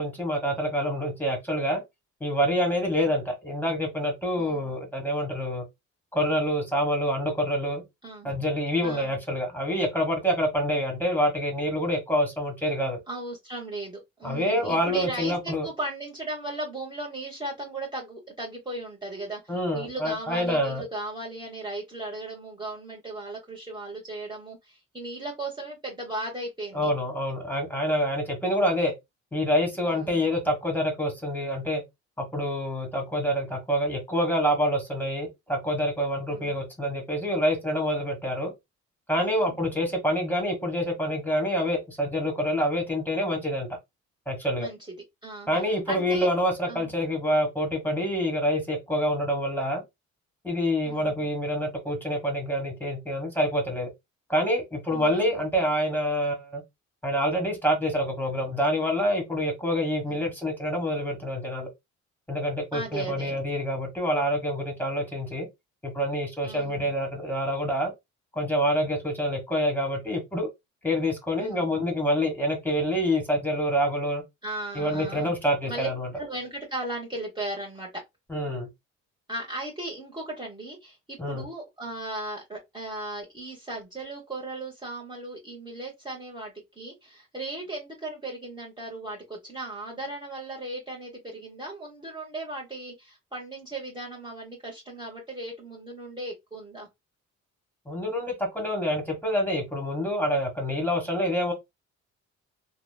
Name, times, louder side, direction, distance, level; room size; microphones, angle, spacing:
voice 1, 0.0-1.8 2.2-5.6 6.1-7.8 8.2-13.0 14.2-15.7 19.5-20.8 26.7-28.9 29.3-31.8 32.2-38.5 39.1-43.7 44.3-44.7 45.5-49.8 50.4-53.9 54.3-56.6 57.0-61.7 62.3-65.5 65.8-67.9 68.3-70.5 70.8-74.2 74.7-76.1 78.3-78.7 81.2-81.4 97.9-101.5, equal, 5° left, 1.3 m, -27 dB
voice 2, 8.8-9.1 13.1-26.9 29.9-30.2 36.3-36.5 39.3-39.5 44.6-44.8 45.2-45.5 45.9-46.3 46.7-46.9 50.8-51.1 54.9-55.5 60.0-60.2 62.7-63.3 66.4-66.8 71.4-71.7 74.4-75.3 75.7-75.9 76.2-78.0 79.3-96.9, right 2 dB, 15° right, 0.9 m, -37 dB
2.8 x 2.1 x 2.2 m
cardioid pair, 90°, 30 cm